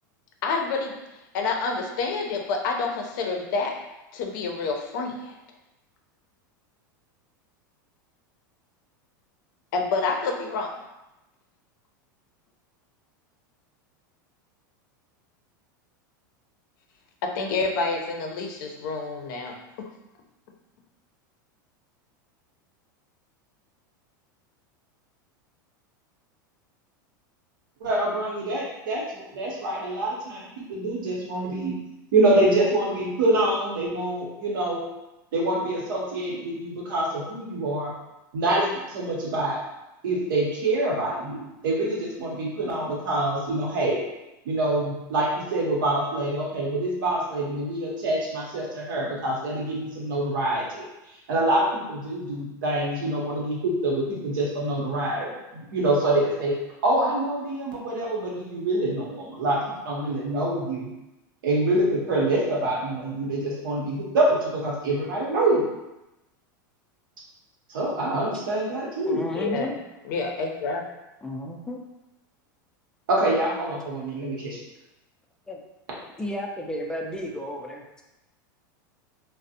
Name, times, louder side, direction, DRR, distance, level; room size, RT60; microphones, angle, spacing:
voice 1, 0.4-0.9 1.3-3.7 4.1-5.4 9.7-10.7 17.2-19.5 69.3-69.7 70.0-70.8, left 4 dB, 70° left, 2 dB, 0.5 m, -28 dB
voice 2, 27.8-31.7 32.1-34.8 35.3-37.9 38.3-39.6 40.0-44.0 44.4-50.8 51.3-56.6 56.8-60.9 61.4-65.6 67.7-69.2 73.1-74.6, right 1 dB, 80° right, -3 dB, 0.8 m, -25 dB
voice 3, 69.1-69.8 71.2-71.8 75.5-75.6 76.2-78.0, equal, 5° left, 0 dB, 0.3 m, -33 dB
2.4 x 2.0 x 2.7 m, 0.96 s
hypercardioid pair, 115°, 11 cm